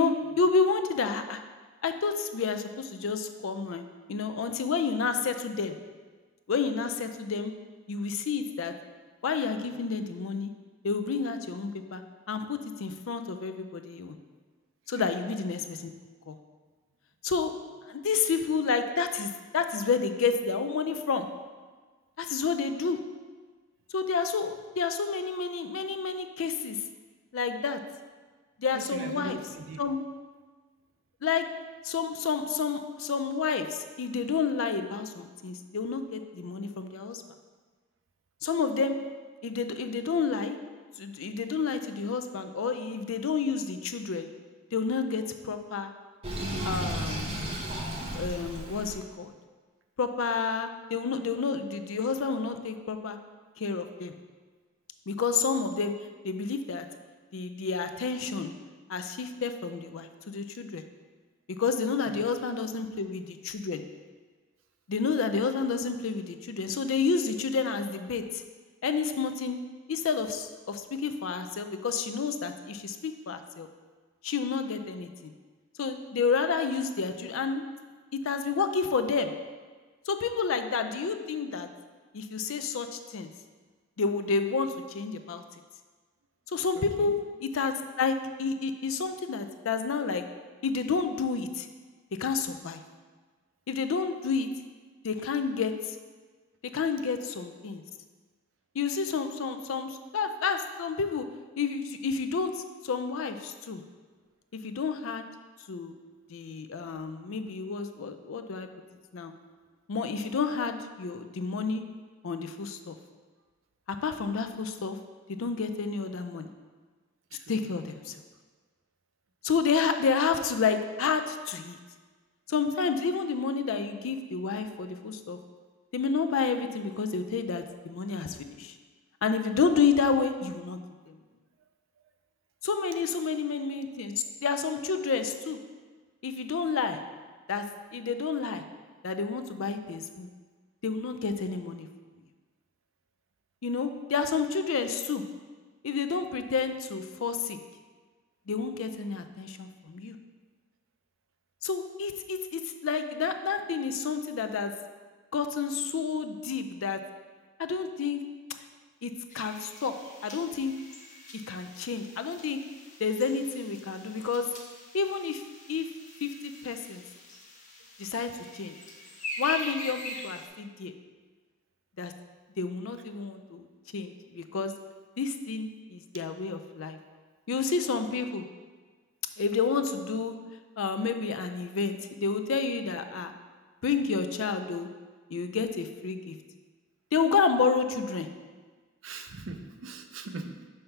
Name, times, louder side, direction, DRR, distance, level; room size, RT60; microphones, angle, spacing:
voice 1, 0.0-1.4 1.8-3.8 4.1-5.7 6.5-7.5 7.9-8.7 9.2-10.5 10.8-12.0 12.3-14.2 14.9-15.9 16.3-16.4 17.2-17.5 17.9-21.3 22.2-23.0 23.9-26.8 27.3-27.8 28.6-29.4 29.8-30.0 31.2-31.5 31.8-37.2 38.4-39.0 39.4-40.6 41.0-44.3 44.7-45.9 46.7-47.5 48.1-49.3 50.0-53.2 53.6-54.1 55.1-55.9 56.2-56.9 57.3-58.5 58.9-60.8 61.5-63.8 64.9-68.4 68.8-69.6 69.9-73.7 74.2-75.3 75.8-77.6 78.1-79.3 80.1-81.7 82.1-83.3 84.0-85.4 86.5-87.1 87.4-90.2 90.6-91.7 92.2-92.8 93.7-94.5 95.0-96.0 96.7-97.8 98.7-101.2 101.6-103.8 104.6-105.2 105.7-106.0 106.3-108.7 109.1-109.3 109.9-111.8 112.2-113.0 113.9-115.0 115.3-116.5 117.5-118.2 119.4-121.8 122.5-125.4 125.9-128.7 129.2-130.8 131.1-131.2 132.6-135.6 136.2-137.0 137.5-137.6 137.9-138.6 139.0-140.3 140.8-141.9 143.6-145.2 145.8-147.6 148.5-150.2 151.6-154.7 155.3-157.0 157.6-158.2 159.0-159.9 160.2-160.7 161.5-162.6 163.0-164.5 164.9-165.4 165.7-165.9 166.2-167.0 168.0-168.8 169.4-170.9 172.0-172.1 172.6-173.7 173.9-174.7 175.2-177.0 177.5-178.5 179.4-180.3 180.8-183.3 183.8-184.9 185.3-186.4 187.1-188.3, left 5 dB, 75° left, 8 dB, 0.4 m, -30 dB
voice 2, 28.7-29.8 62.0-62.2 86.7-87.1 117.3-117.6 133.0-133.3 189.0-190.5, right 3 dB, 70° right, 6 dB, 0.5 m, -41 dB
Sink (filling or washing), 46.2-49.0, right 1 dB, 30° right, 0.8 m, -34 dB
sound 1, 159.3-170.5, left 1 dB, 35° left, 0.7 m, -43 dB
5.6 x 3.3 x 5.7 m, 1.4 s
head